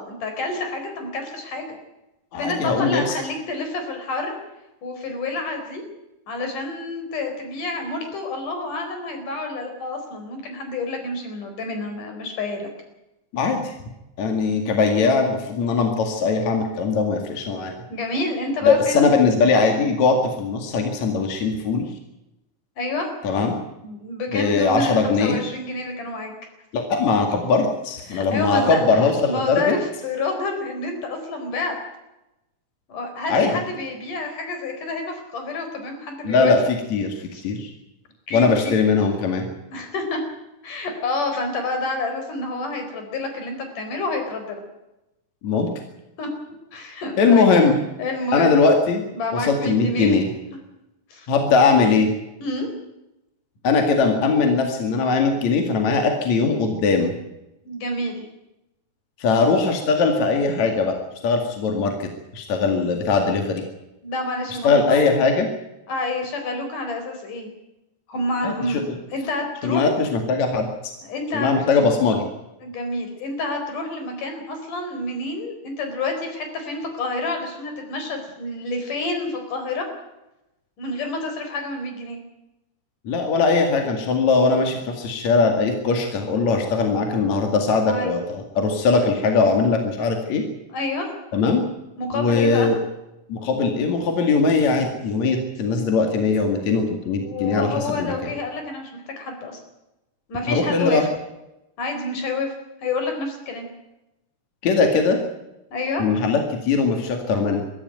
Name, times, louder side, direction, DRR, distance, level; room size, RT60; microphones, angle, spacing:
voice 1, 0.0-1.7 2.4-4.4 4.8-5.8 6.3-12.7 17.9-19.1 22.8-23.1 23.8-26.3 26.7-26.8 28.1-31.8 32.9-36.5 37.3-37.4 38.3-38.7 39.7-40.2 40.6-44.6 46.2-46.3 46.7-47.5 48.0-48.6 49.2-50.2 51.1-51.3 52.4-52.7 57.7-58.3 64.0-65.0 65.9-67.5 68.1-68.8 69.1-69.9 71.0-71.5 72.6-79.9 80.8-82.2 87.9-88.2 90.7-91.1 92.0-92.7 97.2-99.6 100.3-101.1 101.8-102.5 102.8-103.7 105.7-106.1, left 2 dB, 90° left, 5 dB, 5.9 m, -28 dB
voice 2, 2.3-3.2 13.3-13.7 14.2-17.7 18.6-21.9 23.2-23.6 24.3-25.4 26.7-29.7 33.3-33.5 36.2-37.7 38.3-39.5 45.4-45.7 47.2-47.8 48.3-49.0 49.3-50.3 51.3-52.1 53.6-57.1 59.2-61.0 61.2-63.6 64.6-65.5 68.4-69.0 69.6-70.9 71.3-72.3 83.0-90.4 91.3-91.6 92.1-92.8 93.3-98.1 100.5-101.0 104.6-105.2 106.0-107.6, left 4 dB, 65° left, 4 dB, 3.4 m, -20 dB
22.5 x 13.5 x 9.3 m, 0.93 s
omnidirectional pair, 3.5 m